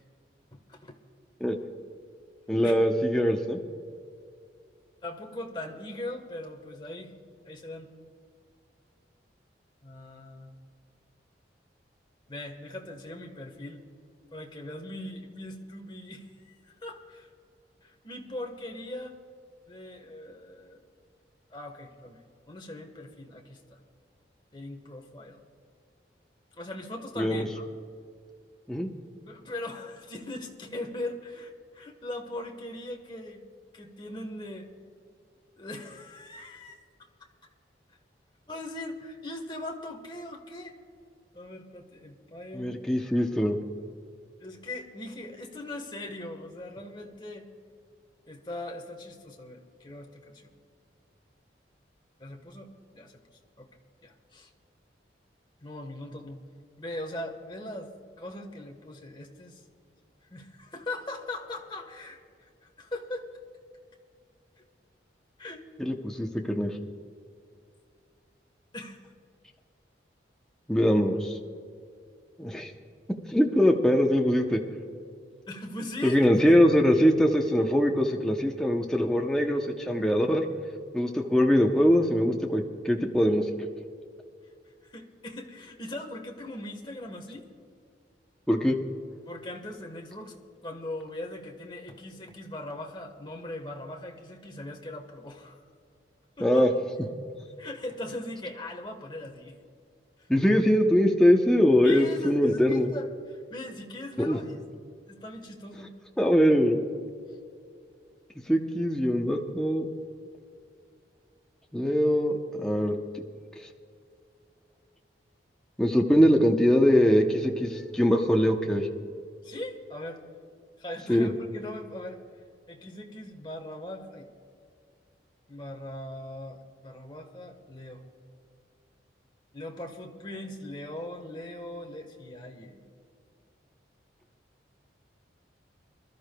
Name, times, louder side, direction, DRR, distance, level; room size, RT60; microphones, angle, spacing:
voice 1, 0.5-1.0 2.6-2.8 5.0-7.1 7.4-7.9 9.8-10.5 12.3-13.8 14.3-17.3 17.8-19.2 19.7-20.8 21.5-22.2 22.5-23.8 24.5-25.4 26.5-27.6 29.3-33.4 33.7-34.7 35.6-36.8 38.5-40.8 41.3-42.7 44.4-47.5 48.3-50.5 52.2-53.2 53.6-53.7 54.0-54.5 55.6-56.4 56.8-57.9 58.2-59.6 60.3-62.5 62.8-63.3 65.4-65.6 68.7-69.0 75.5-76.5 84.8-87.5 89.2-90.3 90.6-95.6 96.4-96.7 97.6-99.5 100.2-100.3 101.8-104.5 105.1-105.9 119.4-120.2 120.8-122.2 122.7-124.3 125.5-128.0 129.5-132.8, left 1 dB, 25° left, 2 dB, 1.2 m, -40 dB
voice 2, 2.5-3.6 27.2-27.5 28.7-28.9 42.5-43.6 65.8-66.7 70.7-71.4 72.4-72.7 73.1-74.6 76.0-80.4 80.9-83.4 88.5-88.8 96.4-96.7 100.3-102.9 104.3-104.4 106.2-106.8 108.5-109.9 111.7-112.9 115.8-118.9 121.1-121.3, equal, 5° left, 1 dB, 0.7 m, -22 dB
26.5 x 12.5 x 2.3 m, 2.3 s
head